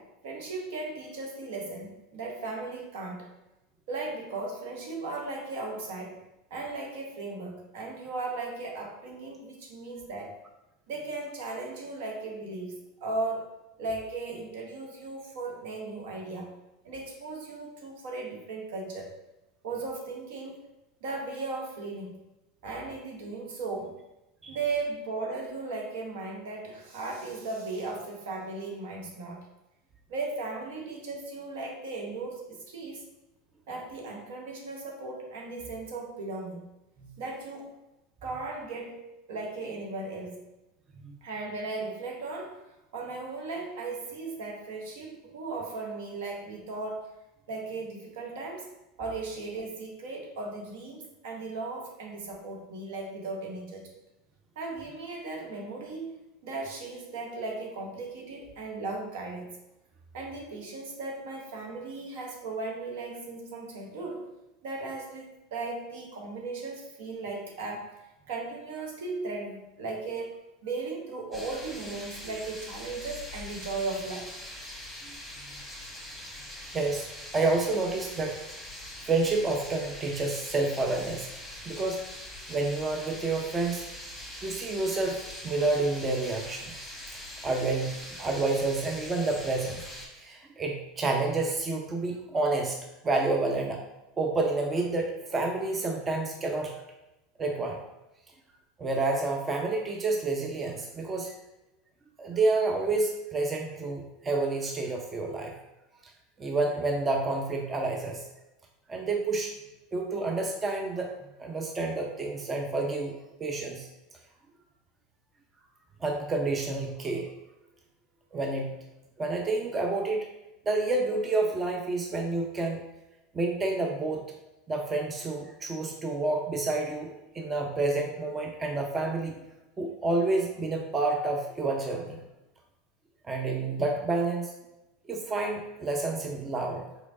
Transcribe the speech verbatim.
Friendship can teach us the lesson that family can't. Like because friendship are like a outside and like a framework, and you are like a upbringing, which means that they can challenge you like a beliefs or like a introduce you for a new idea and expose you to for a different culture, ways of thinking, the way of living, and in the doing so, they border you like a mind that heart is the way of the family, mind's not where family teaches you like the endorse histories that the unconditional support and the sense of belonging that you can't get like anywhere else. And when I reflect on on my own life, I see that friendship who offer me like without like a difficult times or a share a secret or the dreams and the love and the support me like without any judgment. And give me that memory that shares that like a complicated and love guidance. And the patience that my family has provided me like since from childhood that has the, like the combinations feel like a continuously thread like a bearing through all the moments like the challenges and the joy of life. Yes, I also noticed that friendship often teaches self awareness because when you are with your friends, you see yourself mirrored in their reaction, adven- advisors, and even the present. It challenges you to be honest, valuable, and open in a way that family sometimes cannot require. Whereas our family teaches resilience because they are always present through every stage of your life, even when the conflict arises. And they push you to understand the understand the things and forgive patience, unconditional care. When it when I think about it, the real beauty of life is when you can maintain the both the friends who choose to walk beside you in the present moment and the family who always been a part of your journey. And in that balance, you find lessons in love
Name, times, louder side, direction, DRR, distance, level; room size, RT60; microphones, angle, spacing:
voice 1, 0.0-3.3 3.9-6.2 6.5-10.4 10.9-13.5 13.8-16.5 16.8-19.1 19.6-20.7 21.0-22.2 22.6-24.0 24.5-29.5 30.1-33.0 33.7-36.7 37.2-37.8 38.2-40.4 41.2-47.1 47.5-48.7 49.0-53.9 54.6-56.1 56.4-59.6 60.1-64.3 64.6-74.3, right 3 dB, 70° right, 1 dB, 0.8 m, -37 dB
sound 1, 71.3-90.1, left 1 dB, 5° left, 1.1 m, -43 dB
voice 2, 76.7-77.1 77.3-78.4 79.0-81.3 81.7-82.0 82.5-83.8 84.4-86.7 87.1-89.8 90.1-92.8 93.0-93.8 94.2-96.8 97.4-97.8 98.8-101.4 102.2-105.5 106.4-108.2 108.9-109.5 109.9-111.1 111.4-113.9 116.0-117.3 118.3-118.7 119.2-120.3 120.7-122.8 123.3-124.2 124.7-129.4 129.8-132.2 133.2-134.5 135.1-136.8, right 3 dB, 25° right, 1 dB, 0.5 m, -29 dB
3.9 x 3.1 x 2.6 m, 0.95 s
hypercardioid pair, 85°, 0 cm